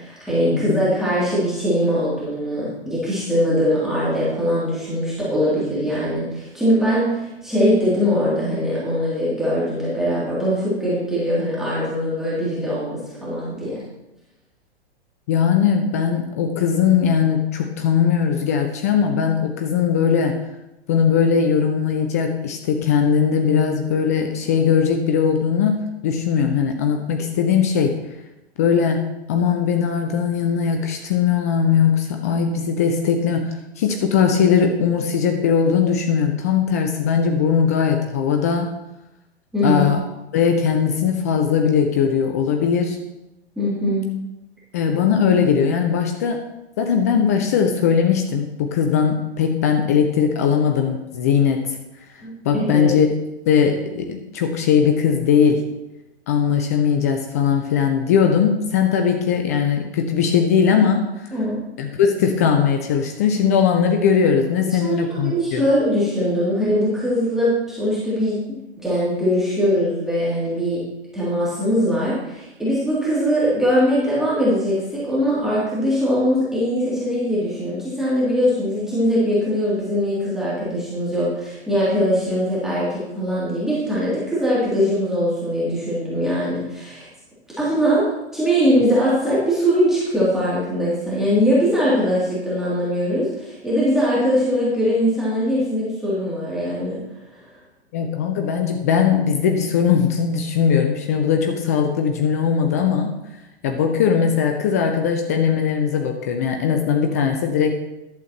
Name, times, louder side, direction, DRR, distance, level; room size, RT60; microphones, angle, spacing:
voice 1, 0.0-13.8 39.5-39.9 43.6-44.1 52.2-52.9 61.3-61.7 64.8-87.1 87.6-97.0, equal, ahead, -10 dB, 2.8 m, -21 dB
voice 2, 15.3-20.4 20.9-27.9 28.6-38.7 39.6-40.0 40.3-43.0 44.7-46.5 46.8-51.8 52.4-53.1 53.5-55.7 56.3-61.3 61.8-65.6 97.9-103.2 103.6-107.9, left 7 dB, 15° left, 4 dB, 0.3 m, -19 dB
11.5 x 8.0 x 3.0 m, 0.94 s
figure-of-eight pair, 110°, 33 cm